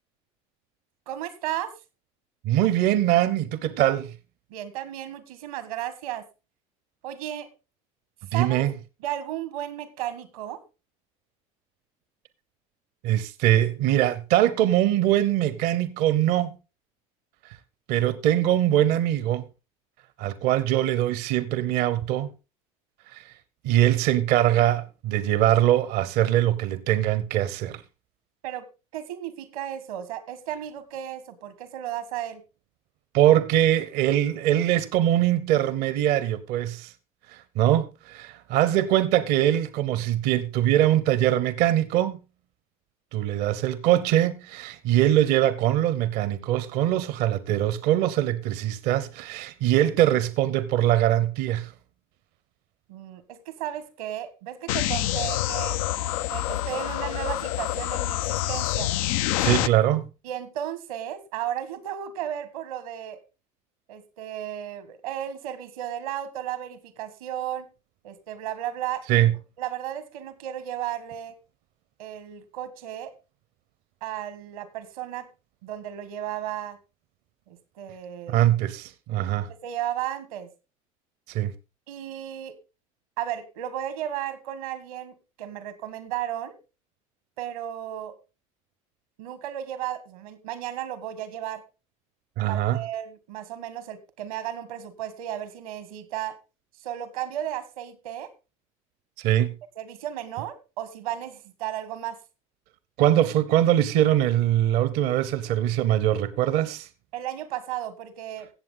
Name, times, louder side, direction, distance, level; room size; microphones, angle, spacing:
voice 1, 1.1-1.7 4.5-6.3 7.0-7.5 8.3-8.7 9.0-10.6 28.4-28.7 28.9-32.4 52.9-55.8 56.3-58.9 60.2-63.2 63.9-67.7 68.0-69.3 69.6-71.4 72.0-73.1 74.0-75.3 75.6-76.8 77.5-78.5 79.6-80.5 81.9-82.6 83.2-86.6 87.4-88.1 89.2-91.6 92.5-96.4 96.8-98.3 99.3-99.4 99.8-102.2 107.1-108.5, right 11 dB, 80° right, 1.7 m, -34 dB
voice 2, 2.4-4.1 8.3-8.7 13.0-16.6 17.9-19.4 20.2-22.3 23.1-23.3 23.6-27.8 33.1-36.9 37.3-42.2 43.1-51.7 59.4-60.1 69.1-69.3 78.3-79.5 81.3-81.5 92.4-92.8 99.2-99.5 103.0-106.9, right 12 dB, 65° right, 0.9 m, -22 dB
sound 1, 54.7-59.7, left 14 dB, 80° left, 0.5 m, -27 dB
16.5 x 7.2 x 3.8 m
hypercardioid pair, 80°, 18 cm